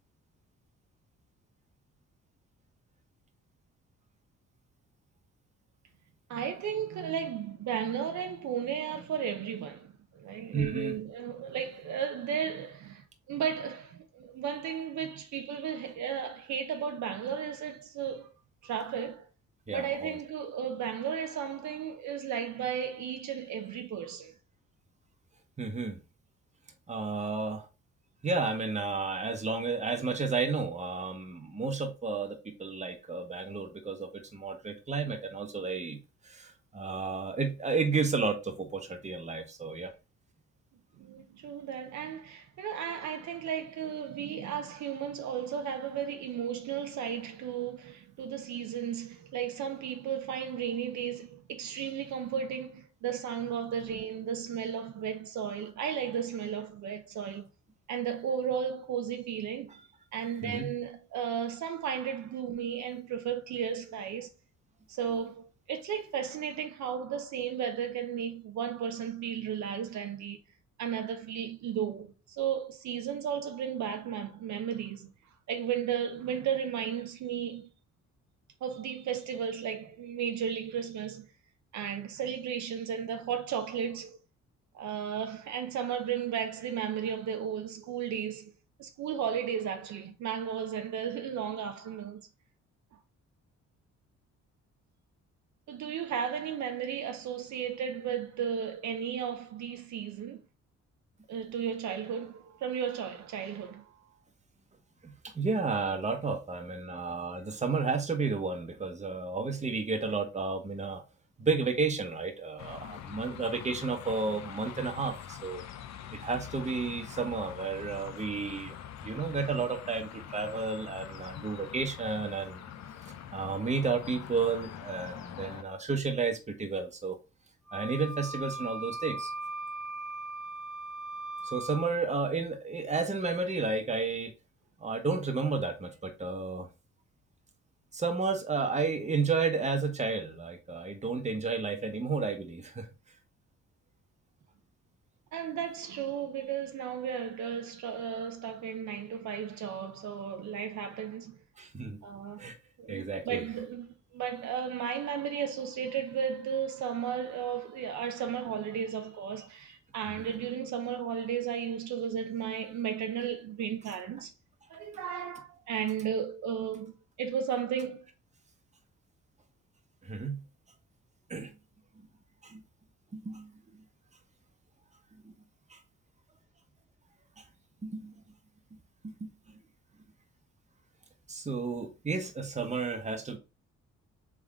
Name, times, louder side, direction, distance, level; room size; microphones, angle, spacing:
voice 1, 6.3-18.3 18.6-19.3 19.7-24.3 41.0-57.5 57.9-64.3 64.9-70.4 70.8-75.1 75.5-77.7 78.6-81.3 81.7-84.2 84.7-88.5 88.8-92.2 95.7-100.4 101.3-104.0 145.3-151.4 152.0-152.4 152.8-164.3 164.7-168.1, right 8 dB, 65° right, 0.7 m, -34 dB
voice 2, 10.5-11.0 19.7-20.1 25.6-26.0 26.9-27.7 28.2-36.0 36.2-39.9 60.4-60.7 105.0-111.0 111.4-115.6 116.1-118.8 119.0-122.7 123.3-127.2 127.7-129.3 131.4-134.3 134.8-136.7 137.9-142.9 151.6-152.0 152.4-152.6 152.9-153.4 170.0-170.4 171.3-171.5 172.4-172.6 173.1-173.8 175.2-175.3 175.7-175.8 177.4-177.5 177.8-178.1 179.0-179.3 181.3-183.4, right 4 dB, 25° right, 1.0 m, -32 dB
sound 1, 112.6-125.6, left 9 dB, 60° left, 0.6 m, -44 dB
Wind instrument woodwind instrument, 127.7-131.9, right 2 dB, ahead, 0.4 m, -39 dB
3.7 x 3.5 x 3.5 m
cardioid pair, 90°, 30 cm